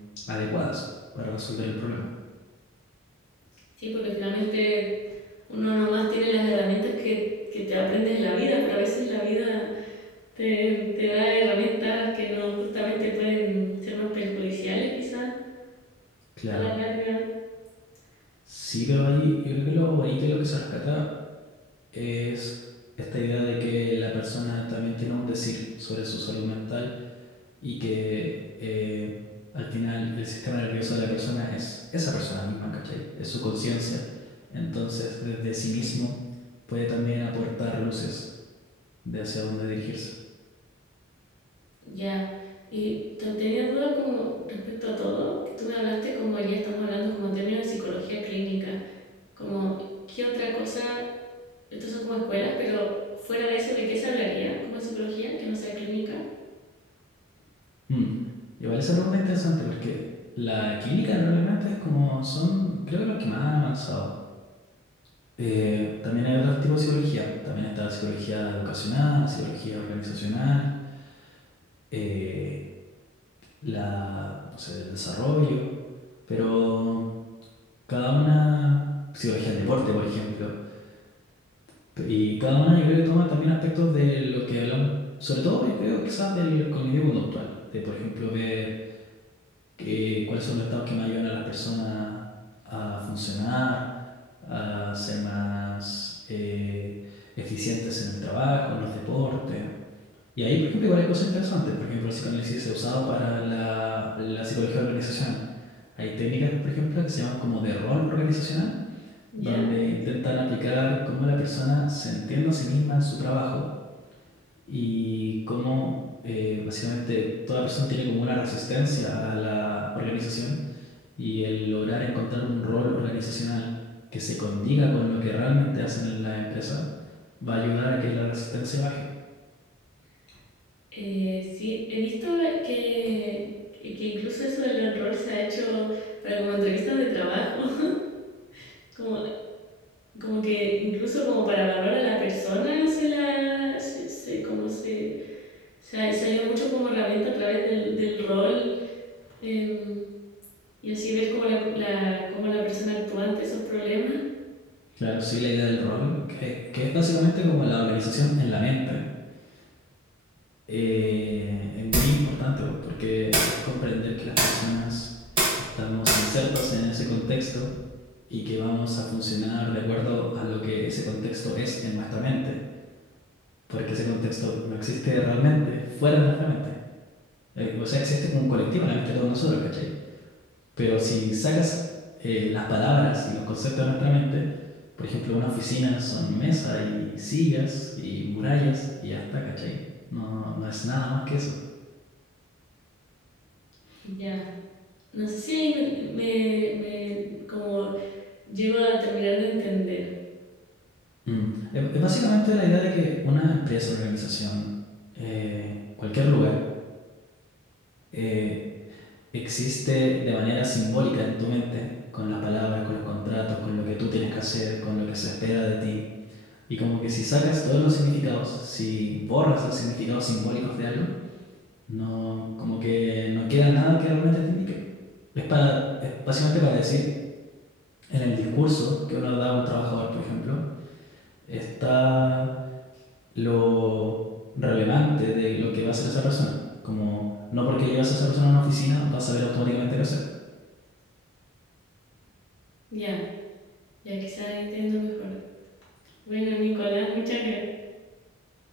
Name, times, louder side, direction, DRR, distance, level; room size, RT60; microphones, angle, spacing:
voice 1, 0.3-0.8 1.1-2.1 16.4-16.7 18.5-21.1 21.9-22.5 23.0-26.9 27.6-29.1 29.5-34.0 34.5-36.2 36.7-38.2 39.1-40.1 57.9-58.1 58.6-60.1 60.4-64.1 65.4-70.7 71.0-71.1 71.9-72.6 73.6-75.7 76.3-77.1 77.9-80.5 82.0-84.9 85.2-88.7 89.8-92.2 92.6-93.8 94.4-99.7 100.4-105.4 106.0-108.8 109.4-113.7 114.7-116.0 116.2-120.6 121.2-123.7 124.1-126.8 127.4-129.1 155.0-159.0 160.7-165.1 165.7-167.8 168.3-172.6 173.7-176.8 177.6-179.9 180.8-181.8 182.2-184.5 185.0-189.8 190.1-191.5 193.9-194.0 201.3-204.7 205.1-206.6 208.1-208.6 208.9-209.1 209.3-216.0 216.3-216.4 216.7-221.1 221.9-224.8 225.3-227.1 228.1-230.6 231.5-232.5 233.4-234.2 234.5-236.6 236.8-237.3 237.5-240.2, left 2 dB, 55° left, -5 dB, 0.5 m, -26 dB
voice 2, 3.8-4.8 5.5-7.2 7.5-10.0 10.3-15.3 16.5-17.2 41.9-42.2 42.7-48.8 49.4-49.7 50.1-51.0 51.8-52.9 53.3-56.2 109.3-109.6 130.9-133.5 133.8-137.9 138.5-139.2 140.2-145.3 145.8-148.9 149.4-150.0 150.8-154.2 194.0-194.5 195.1-198.1 198.5-200.1 242.9-243.2 244.0-245.3 246.3-247.5, equal, 85° left, -8 dB, 1.4 m, -27 dB
sound 1, 161.5-168.0, right 1 dB, 25° right, 0.9 m, -29 dB
3.5 x 3.0 x 2.5 m, 1.3 s
head